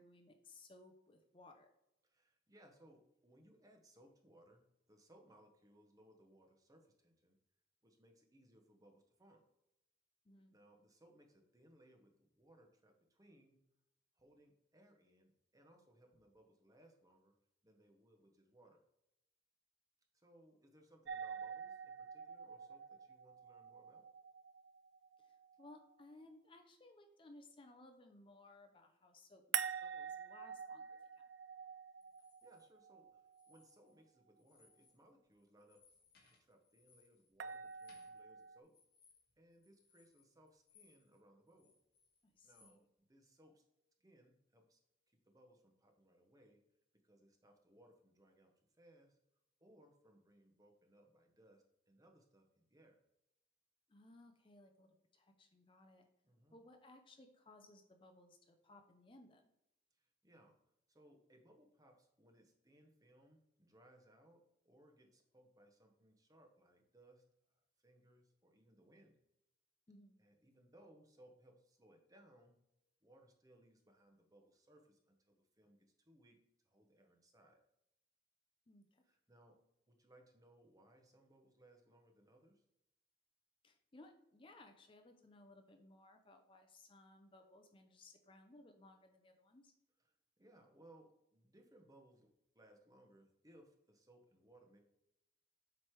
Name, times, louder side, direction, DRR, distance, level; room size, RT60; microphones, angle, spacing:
voice 1, 0.0-1.7 10.2-10.5 25.2-31.0 42.2-42.8 53.9-56.1 56.5-59.5 69.9-70.2 78.7-79.0 83.6-89.7, left 2 dB, 25° left, 5 dB, 0.5 m, -61 dB
voice 2, 2.0-7.4 7.8-9.4 10.5-13.6 14.2-17.3 17.6-18.8 20.1-24.0 32.4-35.8 36.3-38.8 39.4-41.7 42.4-43.6 44.0-44.8 45.1-46.6 47.0-48.5 48.8-49.2 49.6-53.0 56.2-56.5 59.9-60.5 60.9-67.2 67.8-69.2 70.2-72.5 73.0-76.4 76.6-77.6 79.0-79.6 79.9-82.6 90.0-94.8, right 1 dB, 20° right, 3 dB, 0.8 m, -66 dB
wine glass, 21.1-26.0 29.5-33.6 37.4-38.6, right 8 dB, 70° right, 0.4 m, -46 dB
sound 1, 32.0-32.6 33.3-34.1 34.4-35.0 35.3-41.2 41.5-42.8, left 4 dB, 55° left, 2.1 m, -71 dB
7.5 x 3.2 x 4.6 m, 0.87 s
head